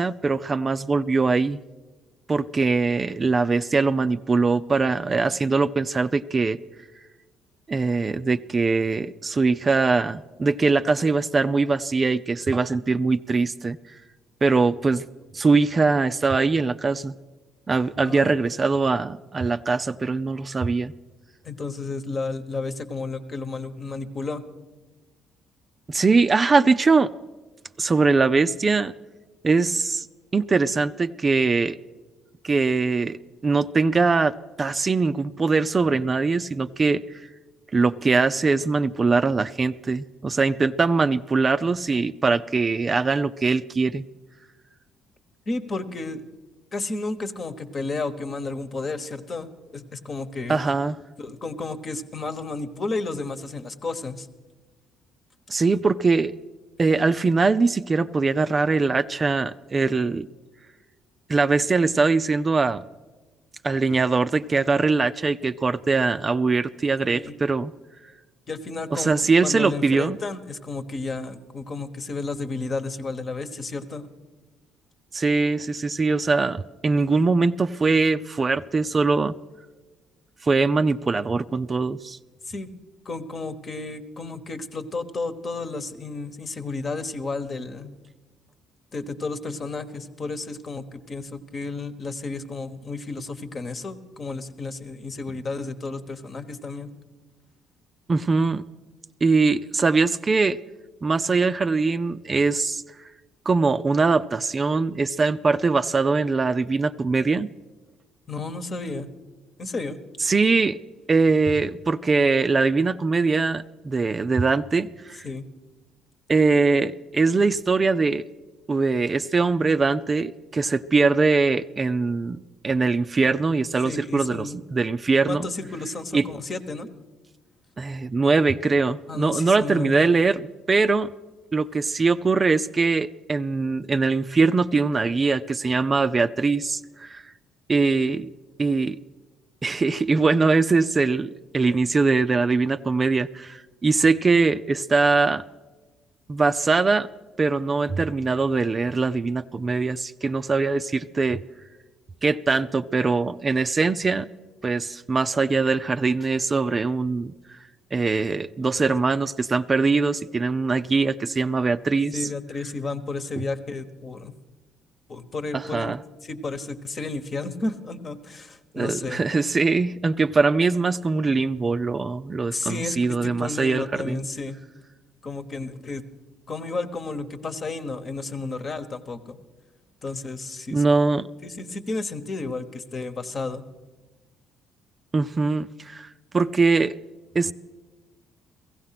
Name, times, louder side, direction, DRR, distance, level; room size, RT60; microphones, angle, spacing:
voice 1, 0.0-1.6 2.3-6.6 7.7-13.8 14.4-15.0 15.3-17.1 17.7-20.9 25.9-27.1 27.8-28.9 29.4-30.1 30.3-31.8 32.4-33.2 33.4-37.0 37.7-44.0 50.5-51.0 55.5-56.3 56.8-60.3 61.3-62.8 63.6-67.7 68.9-70.2 75.1-79.3 80.4-82.2 98.1-98.6 99.2-100.6 101.0-102.8 103.5-107.5 110.2-110.8 111.1-115.3 116.3-118.3 118.7-125.5 126.1-126.2 127.8-131.1 131.5-137.2 137.7-138.3 138.6-139.0 139.6-145.4 146.3-147.1 147.4-151.4 152.2-154.3 154.6-157.3 157.9-162.2 165.5-166.0 168.7-174.3 180.7-181.3 185.1-187.0 187.3-187.5, right 4 dB, 35° right, 12 dB, 0.4 m, -22 dB
voice 2, 18.0-18.3 21.4-24.4 45.5-46.2 46.7-50.6 51.2-54.3 67.1-67.4 68.5-69.1 69.4-74.1 82.5-82.7 83.0-87.9 88.9-96.9 108.3-109.1 109.6-110.0 115.2-115.5 123.8-124.6 125.3-126.9 129.1-130.0 141.7-141.8 162.1-164.3 165.1-166.0 166.2-169.2 172.5-174.6 175.2-176.0 176.5-179.4 180.0-180.8 181.4-183.6, left 3 dB, 45° left, 8 dB, 1.2 m, -32 dB
16.0 x 15.5 x 5.8 m, 1.2 s
hypercardioid pair, 60°, 0 cm